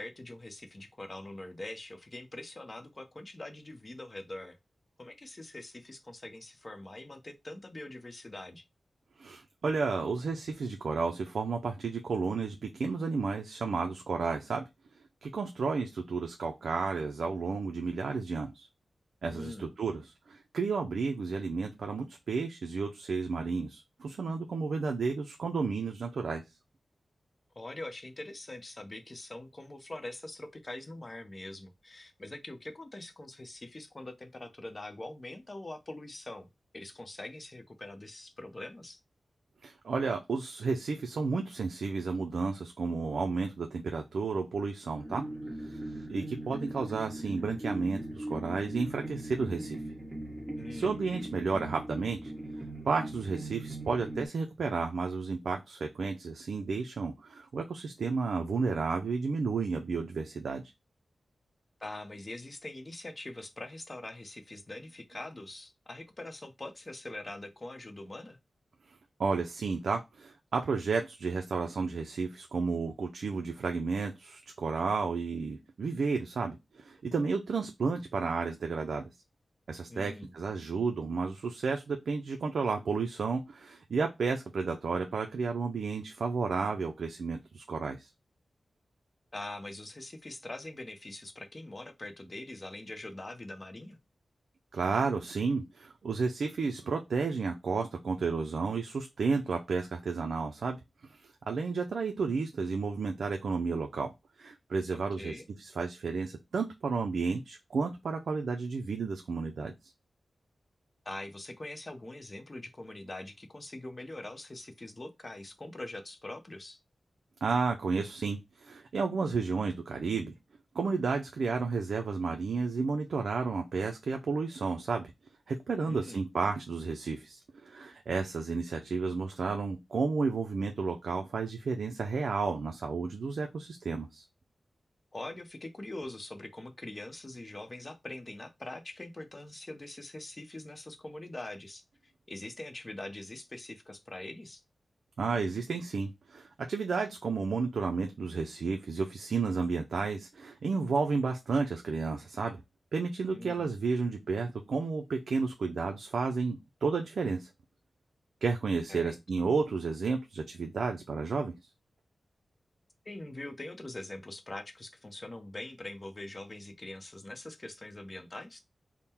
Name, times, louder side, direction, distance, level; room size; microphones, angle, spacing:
voice 1, 0.0-4.6 5.0-8.6 19.3-19.7 27.6-36.5 36.7-39.0 50.6-50.9 61.8-68.4 79.9-80.4 89.3-94.0 105.2-105.4 111.1-116.8 125.8-126.2 135.1-144.6 153.3-153.7 158.9-159.2 163.1-168.6, left 2 dB, 30° left, 0.7 m, -43 dB
voice 2, 9.2-14.6 15.2-18.7 19.2-26.4 39.6-45.2 45.6-49.8 50.7-52.3 52.6-60.6 69.2-79.0 79.7-88.1 94.7-100.8 101.1-104.1 104.4-109.7 117.4-120.3 120.7-125.1 125.5-134.2 145.2-152.6 152.9-157.5 158.4-161.5, right 4 dB, 85° right, 0.4 m, -32 dB
sound 1, 45.0-54.3, right 1 dB, 20° right, 1.1 m, -39 dB
3.6 x 2.1 x 4.2 m
wide cardioid pair, 85°, 0 cm